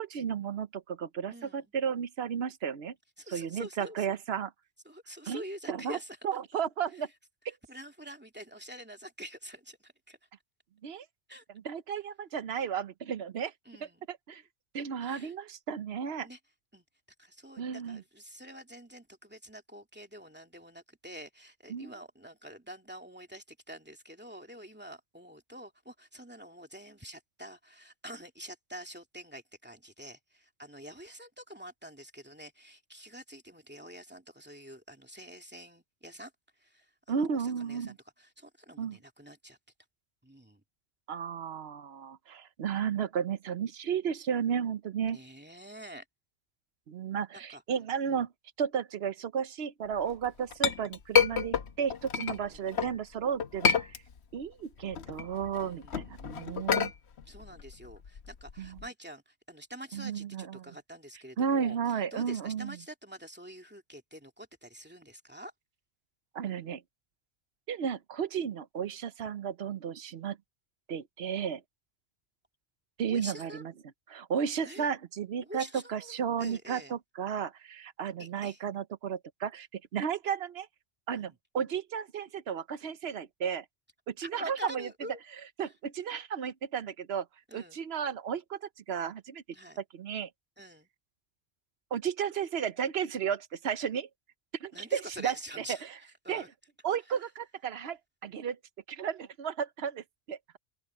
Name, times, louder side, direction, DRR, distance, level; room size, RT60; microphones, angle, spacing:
voice 1, 0.0-2.9 3.3-4.5 5.3-5.4 5.7-6.0 6.2-7.1 7.4-7.5 10.8-11.0 11.6-13.5 14.1-14.4 14.7-16.3 17.6-18.0 21.7-21.9 37.1-38.0 38.8-39.0 41.1-45.2 46.9-48.3 48.6-54.0 54.3-56.9 58.6-58.8 59.9-60.6 61.4-62.8 66.3-66.8 67.7-70.4 70.9-71.6 73.0-73.7 74.1-80.7 81.1-83.6 84.1-84.9 85.6-87.3 87.5-89.4 89.9-90.3 91.9-94.1 94.6-95.8 96.3-96.4 96.8-98.6 98.9-100.6, right 7 dB, 75° right, 1.0 m, -33 dB
voice 2, 1.3-1.7 3.2-4.1 4.8-6.2 7.7-10.2 11.3-11.4 13.6-14.0 14.3-14.4 15.0-15.3 16.2-16.4 16.7-16.8 17.2-36.3 36.6-39.6 40.2-40.6 45.0-46.0 47.3-47.6 48.0-48.2 52.5-52.6 55.6-56.2 57.2-65.5 73.1-73.6 74.6-74.9 75.4-76.9 78.2-78.6 81.1-81.3 84.2-85.2 85.6-85.7 87.5-87.8 89.5-89.8 90.6-90.9 94.7-95.9 96.2-96.5 97.1-97.2, equal, 10° right, 2.6 m, -47 dB
Chink clink, 50.1-53.0 53.4-54.4 54.8-58.9, left 7 dB, 90° left, 1.3 m, -29 dB
open air
omnidirectional pair, 1.1 m